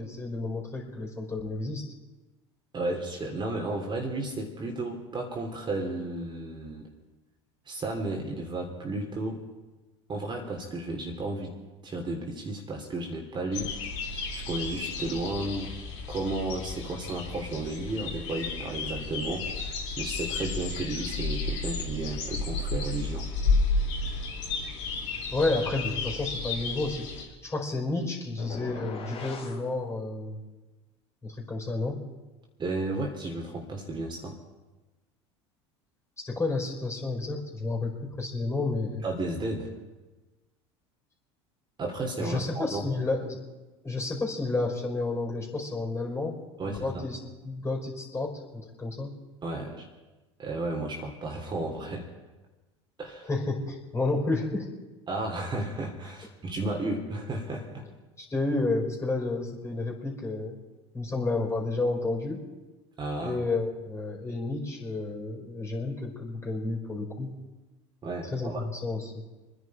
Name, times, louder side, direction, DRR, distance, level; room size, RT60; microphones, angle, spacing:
voice 1, 0.0-1.9 25.3-27.1 27.4-30.4 31.2-32.0 36.2-39.0 42.2-43.4 43.8-49.1 53.3-54.7 58.2-60.6 60.9-62.4 63.2-67.3 68.3-69.2, left 3 dB, 20° left, -1 dB, 4.9 m, -31 dB
voice 2, 2.7-6.9 7.7-9.5 10.1-11.6 11.8-13.7 14.1-15.7 16.1-23.3 32.6-34.3 39.0-39.7 41.8-42.8 46.6-47.1 49.4-49.8 50.4-52.1 53.0-53.3 55.1-57.9 63.0-63.4 68.0-68.6, right 2 dB, 30° right, 0 dB, 3.1 m, -33 dB
sound 1, 13.5-27.2, left 3 dB, 75° left, 3.8 m, -32 dB
sound 2, 28.4-29.6, left 5 dB, 40° left, 2.9 m, -40 dB
26.5 x 10.5 x 4.8 m, 1.1 s
hypercardioid pair, 85°, 15 cm